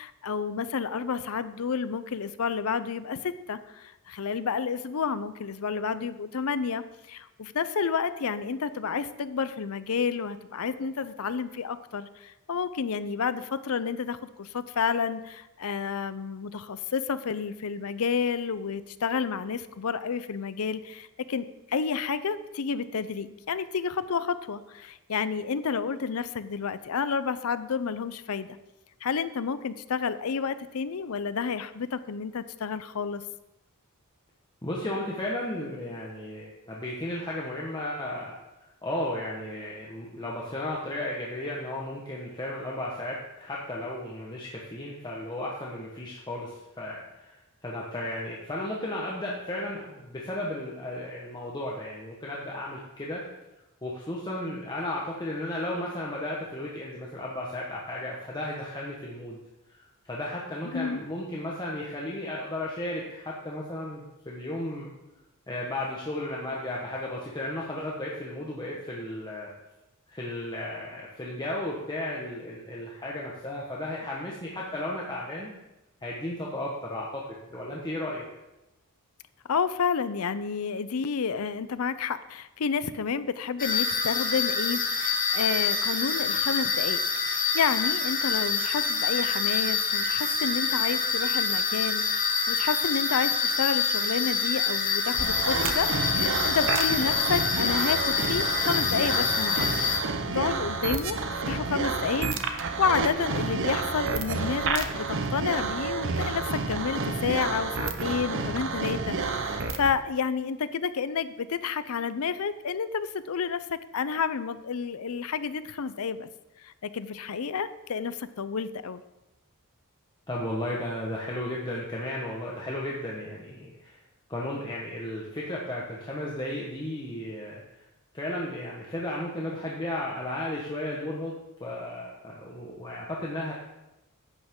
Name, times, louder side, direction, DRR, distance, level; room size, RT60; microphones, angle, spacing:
voice 1, 0.0-28.5 29.0-33.2 60.7-61.0 79.5-87.0 87.3-95.9 96.2-100.0 100.3-116.3 116.6-119.0, left 6 dB, 70° left, 14 dB, 0.5 m, -30 dB
voice 2, 34.6-38.4 38.8-47.4 47.6-53.2 53.8-59.4 60.0-64.9 65.5-69.5 70.1-75.5 76.0-77.2 77.5-78.2 120.3-124.0 124.3-127.6 128.1-133.5, left 1 dB, 20° left, -4 dB, 1.2 m, -34 dB
sound 1, 83.6-100.0, left 5 dB, 40° left, 1.8 m, -26 dB
sound 2, 95.2-109.9, right 4 dB, 60° right, 0.9 m, -30 dB
11.0 x 8.6 x 3.7 m, 0.96 s
head